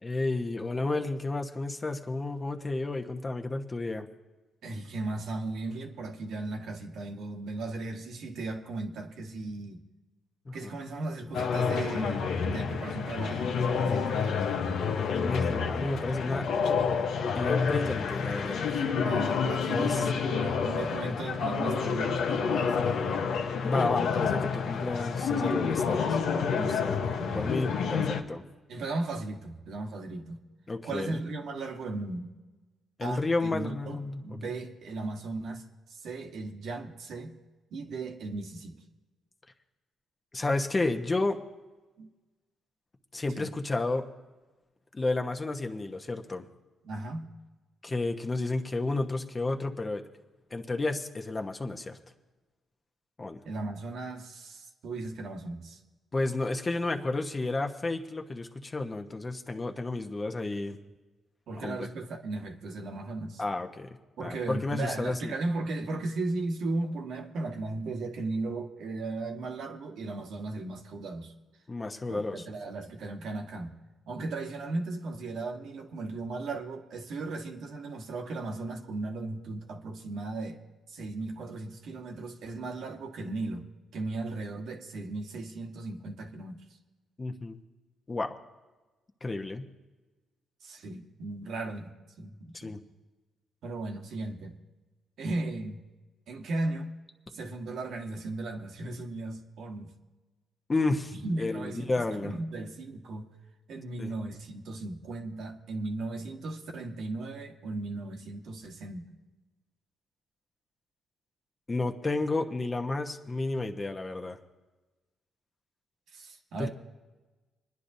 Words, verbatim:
Hey, hola Melkin, ¿qué más? ¿Cómo estás? ¿Cómo, cómo te ha ido hoy? Contame, ¿qué tal tu día? El que más amo, bien, bien, por aquí ya en la casita vengo, vengo a hacer ejercicio y te iba a comentar que si, que si Ajá. comenzamos a hacer cositas de, de preparación para el gimnasio, ¿te parece? Mira, a mí me parece una idea brillante, la verdad. Vamos, De momento no, no está complicado. va, va, me parece que tú cumplas hacerlo esta vez. Me gusta. Por mí, perfecto. Empezamos facilito, empezamos facilito. Ok. ¿Cuál es el río más largo del mundo? El A, río el más largo del Nilo, mundo. Ok. B, el Amazonas, C, el Yangtze y D, el Mississippi. ¿Sabes qué? Yo siempre he Sí, escuchado lo del Amazonas y el Nilo, ¿cierto? ajá, Que, que nos dicen que uno, otros que otro, pero en teoría es, es el Amazonas, ¿cierto? ¿O no? el Amazonas, tú dices que el Amazonas. Pues no, es que yo no me acuerdo si era fake lo que yo escuché o no, entonces tengo, tengo mis dudas ahí Porque la completas. respuesta, en efecto, es el Amazonas. Ah, ok. Dale. ¿Por Porque qué me la, asustas la así? explicación, porque, porque es que sí, sí hubo por una época en la que la gente decía que el Nilo era el más largo y el Amazonas el más caudaloso. Más Entonces, esa es caudaloso. la, la explicación que dan acá. Aunque tradicionalmente se consideraba el Nilo como el río más largo, estudios recientes han demostrado que el Amazonas, con una longitud aproximada de seis mil cuatrocientos kilómetros, es más largo que el Nilo, que mide alrededor de seis mil seiscientos cincuenta kilómetros. Wow. Increíble. Sí, raro, sí. Sí. Pero bueno, siguiente. Eh, ¿en qué año se fundó la Organización de las Naciones Unidas, ONU? Mm, ¿En mil el novecientos diablo. cuarenta y cinco, en mil Sí. novecientos cincuenta, en mil novecientos treinta y nueve o en mil novecientos sesenta? No tengo ni la más mínima idea, la verdad. A Pero ver,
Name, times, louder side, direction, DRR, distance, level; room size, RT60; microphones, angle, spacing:
voice 1, 0.0-4.1 10.5-10.7 15.1-16.4 17.3-18.6 19.7-20.0 21.6-21.8 23.6-26.5 26.8-27.0 27.3-28.4 30.7-31.2 33.0-34.2 40.3-41.4 43.1-44.0 44.9-46.4 47.8-50.0 50.5-52.0 53.2-53.4 56.1-60.8 61.6-61.9 63.4-65.3 71.7-72.4 87.2-87.6 88.1-88.3 89.2-89.7 92.5-92.8 100.7-102.3 104.0-104.1 111.7-114.4 116.6-116.7, left 2 dB, 25° left, 4 dB, 1.0 m, -31 dB
voice 2, 4.6-9.8 10.5-14.7 18.9-23.3 26.6-27.5 28.7-30.4 30.8-32.3 33.0-37.4 37.7-38.8 42.0-42.1 43.3-43.5 46.8-47.3 53.4-55.8 61.5-63.4 64.2-71.3 72.1-73.7 74.1-80.6 80.9-83.7 83.9-86.6 90.6-92.8 93.6-94.6 95.2-95.8 96.3-96.9 97.3-99.9 101.1-103.3 103.7-109.1 116.1-116.7, right 2 dB, 70° right, 3 dB, 1.3 m, -36 dB
sound 1, 11.3-28.2, left 6 dB, 75° left, 0.9 m, -29 dB
28.0 x 10.0 x 2.7 m, 1.2 s
cardioid pair, 90°, 0 cm